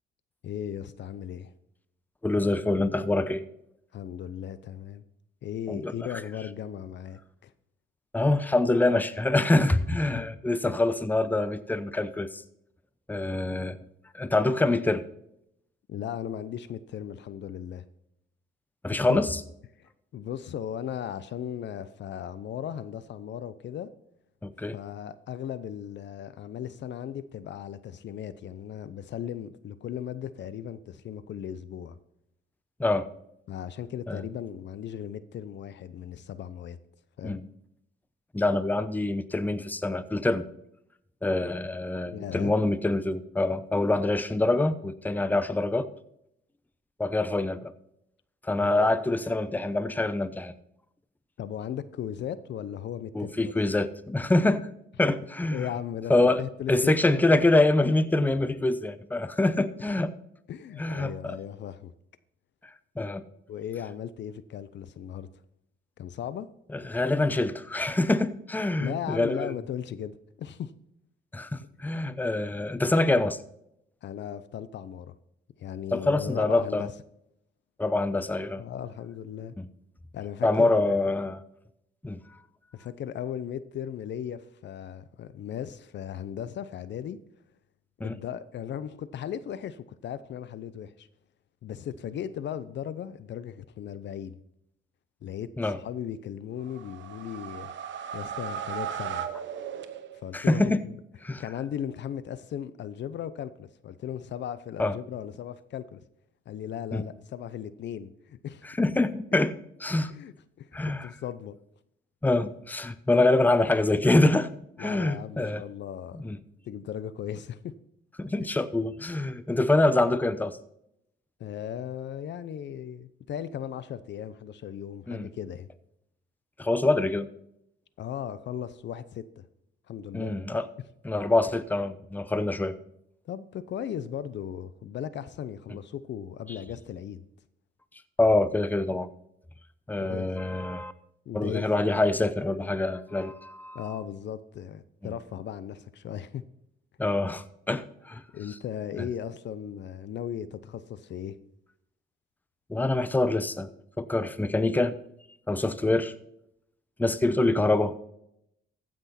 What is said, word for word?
ايه يا اسطى عامل ايه؟ كله زي الفل، انت اخبارك ايه؟ الحمد لله تمام. الحمد ايه ايه لله بقى اخبار بخير. الجامعة معاك؟ اهو الحمد لله ماشي. لسه مخلص النهارده ميد ترم كالكولس. آه، انت عندك كام ميد ترم؟ لا انا ما عنديش ميد ترم الحمد لله. مفيش خالص. بص هو انا عشان في عمارة هندسة عمارة وكده، اوكي. فاغلب ال- اعمال السنة عندي بتبقى على تسليمات، يعني انا بسلم لكل مادة تقريبا تسليمة كل اسبوع. اه. عشان كده آه. تقريبا ما عنديش غير ميد ترم واحد من السبع مواد، فاهم؟ مم. لا انا بيبقى عندي ميد ترمين في السنه في الترم. آه، ميد ترم يا واحد وميد ترم اتنين. اه اول واحد عليه عشرين درجه والتاني عليه عشر درجات. وبعد كده الفاينل بقى. فانا قاعد طول السنه بمتحن، ما بعملش حاجه غير ان امتحن. طب وعندك كويزات ولا هو ميد ترم وفي بس؟ كويزات. ايه يا عم ده انت فهو بتقفل السكشن السكشن؟ كده كده يا اما في ميد ترم يا اما في كويز يعني ف... ايوه ايوه فاهم. آه، وايه عملت ايه في الكالكولس النهارده؟ كان صعبة؟ غالبا شلته. لا يا عم لا ما غالبا. تقولش كده. آه، انت سنه كام اصلا؟ انا في تالتة عمارة، طب يعني خلاص انت رابعة قربت اهو. هندسة. رابعه هندسه ايوه. اه الحمد لله. م. انا في عماره. فاكر آه، م. فاكر اول ميد ترم ليا في ماس في هندسة في اعدادي. م. الد... يعني انا كنت حليت وحش وكنت عارف ان انا حليت وحش، بس اتفاجئت بقى بالدرجة. الدرجة كانت من أربعين. لقيت نعم. صحابي بيكلموني بيقولوا لي يا اسطى انت جايب سبعة. فقلت لهم كان عندي الامتحان متقسم الجبرا وكالكولس، فقلت لهم سبعة في اه. الالجبرا ولا سبعة في الكالكولس؟ قال لي لا لا م. لا سبعة في الاتنين. كنت في صدمة. اه. وانا غالبا هعمل حاجه زي كده. لا لا يا عم ان شاء آه، الله م. تجيب درجة كويسة. ان شاء الله. انتوا الفاينلز عندكم امتى اصلا؟ آه يعني بتهيألي كمان عشر أيام حداشر يوم حاجة م. كده يعني. تخلصوا بدري كده. اه أخلص واحد ستة الحمد لله. امم اه. من أربعة ستة مأخرين شوية. طب كويس برضو، خد بالك أحسن يخلصوكوا قبل أجازة العيد. اه كده كده طبعا. كويس. آه. انت برضه كده ايه كده الواحد في... يلحق يسافر ولا حاجة في العيد. اه بالظبط، مم. ترفه بقى عن نفسك شوية. اه. انت ايه اصلا ناوي تتخصص في ايه؟ والله أنا محتار لسه بفكر في ميكانيكا أو سوفت وير. ناس كتير بتقول لي كهرباء.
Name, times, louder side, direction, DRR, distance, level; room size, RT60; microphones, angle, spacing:
voice 1, 0.4-1.5 3.9-5.0 5.4-7.5 10.1-10.2 15.9-17.8 18.9-19.2 19.8-23.9 24.7-32.0 33.5-36.8 37.2-37.4 42.1-42.5 48.6-48.9 51.4-53.5 55.5-57.0 60.5-61.9 63.5-65.3 66.0-66.5 68.8-70.7 74.0-75.1 75.6-76.9 78.6-79.6 80.1-81.1 82.7-87.2 88.0-91.1 91.6-94.4 95.2-97.7 98.1-99.3 100.2-100.9 101.4-106.0 106.5-108.6 110.1-111.6 114.8-116.2 116.7-117.7 121.4-125.7 128.0-129.5 129.9-130.3 133.2-137.2 140.0-140.3 141.3-141.7 143.7-146.4 148.3-151.4, left 9 dB, 65° left, 15 dB, 0.7 m, -37 dB
voice 2, 2.2-3.4 5.7-5.9 8.1-12.4 13.1-13.8 14.1-15.0 18.8-19.4 24.4-24.7 32.8-33.1 34.1-34.2 37.2-37.4 38.3-40.5 41.2-45.9 47.0-47.7 48.4-50.5 53.1-54.7 55.0-55.6 56.1-56.4 56.7-60.1 60.8-61.4 63.0-63.2 66.7-69.5 71.3-73.4 75.9-76.9 77.8-78.6 79.6-79.7 80.4-81.4 82.0-82.2 88.0-88.1 95.6-95.8 100.3-100.8 101.2-101.4 104.8-104.9 106.9-107.0 108.6-109.5 109.8-110.1 110.7-111.1 112.2-114.5 114.8-115.6 116.1-116.4 118.2-120.6 125.1-125.3 126.6-127.3 130.1-130.7 131.0-132.7 138.2-139.1 139.9-140.9 141.3-143.8 147.0-148.2 152.7-153.7 154.0-154.9 155.5-156.1 157.0-157.9, left 2 dB, 10° left, 13 dB, 0.7 m, -25 dB
sound 1, 96.6-100.4, right 8 dB, 70° right, 1.0 m, -36 dB
15.0 x 6.1 x 4.3 m, 0.77 s
cardioid pair, 90°, 20 cm